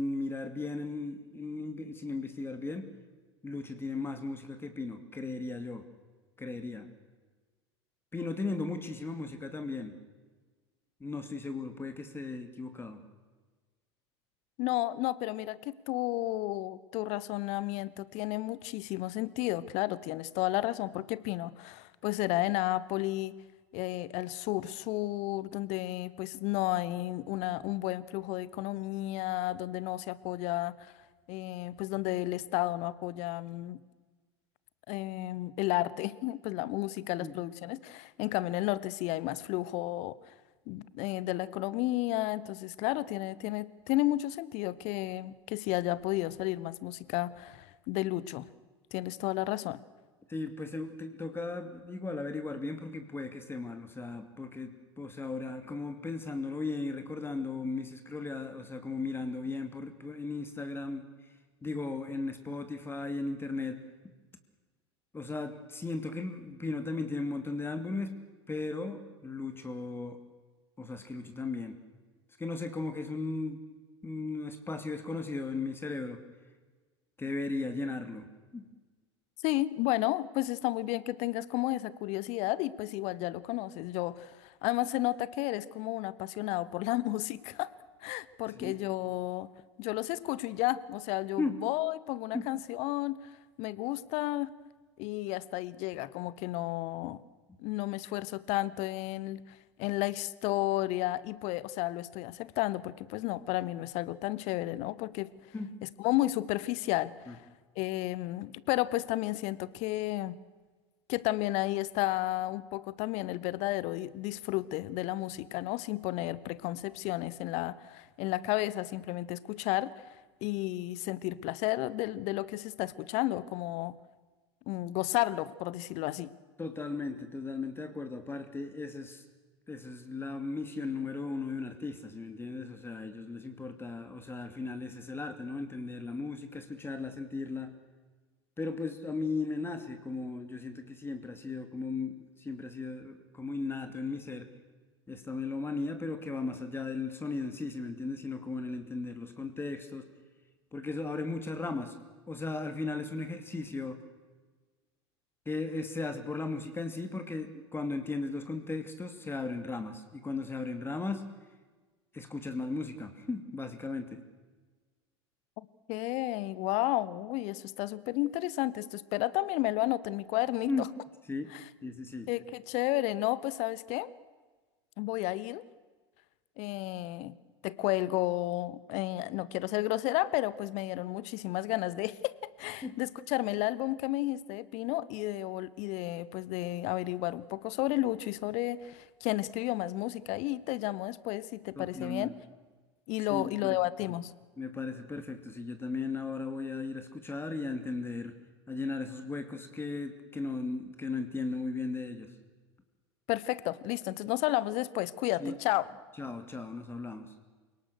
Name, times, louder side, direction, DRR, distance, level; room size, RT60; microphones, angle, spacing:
voice 1, 0.0-2.9 3.4-5.9 6.4-6.9 8.1-9.9 11.0-13.0 37.2-37.3 50.3-61.0 61.6-63.8 65.1-68.1 68.5-70.2 70.8-71.8 72.4-73.6 74.0-76.2 77.2-78.3 78.5-78.6 88.5-88.8 91.4-91.6 92.3-92.5 105.5-105.7 107.3-107.4 126.6-129.2 129.7-137.7 138.6-144.5 145.1-150.1 150.7-152.0 152.3-154.0 155.5-161.2 162.1-164.2 170.7-170.9 171.3-171.5 171.8-172.3 182.8-183.0 191.8-192.3 193.3-193.8 194.6-198.3 198.7-202.3 205.4-205.6 206.2-207.3, left 3 dB, 15° left, 8 dB, 2.9 m, -36 dB
voice 2, 14.6-23.3 23.7-30.9 31.3-33.8 34.9-40.2 40.7-48.5 48.9-49.8 79.4-87.7 88.0-89.5 89.8-93.2 93.6-94.5 95.0-97.2 97.6-105.3 105.8-107.4 107.8-110.4 111.1-119.9 120.4-123.9 124.7-126.3 165.9-170.9 171.5-171.6 172.3-174.1 175.0-175.6 176.6-177.4 177.6-192.3 193.1-194.3 203.3-205.9, left 17 dB, 50° left, 19 dB, 1.0 m, -32 dB
28.5 x 18.5 x 6.5 m, 1.3 s
figure-of-eight pair, 80°, 14 cm